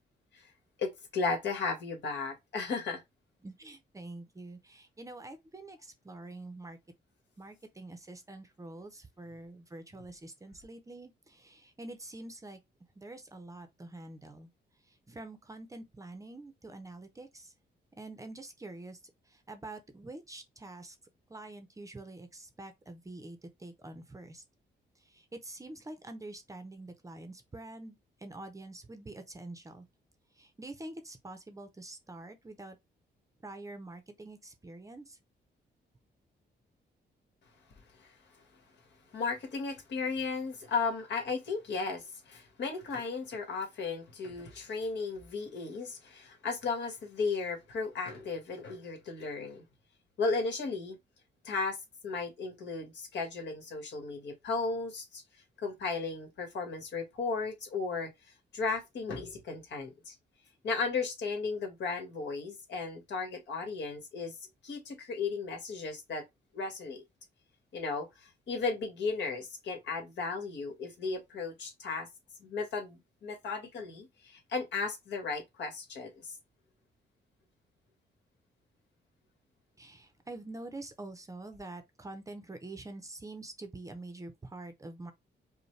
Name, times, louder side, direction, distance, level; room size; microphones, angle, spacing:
voice 1, 0.8-3.0 38.0-38.1 39.1-49.6 50.2-51.0 51.4-51.8 52.0-55.2 55.6-58.1 58.5-60.1 60.6-64.3 64.6-66.2 66.5-67.0 67.7-72.1 72.4-76.3, left 4 dB, 70° left, 1.5 m, -35 dB
voice 2, 3.4-6.8 7.4-12.6 13.0-14.5 15.1-17.5 18.0-19.0 19.3-21.0 21.3-24.4 25.1-28.0 28.2-29.9 30.4-32.8 33.4-35.2 79.8-85.1, right 2 dB, 15° right, 0.6 m, -46 dB
5.2 x 2.2 x 3.2 m
cardioid pair, 145°, 19 cm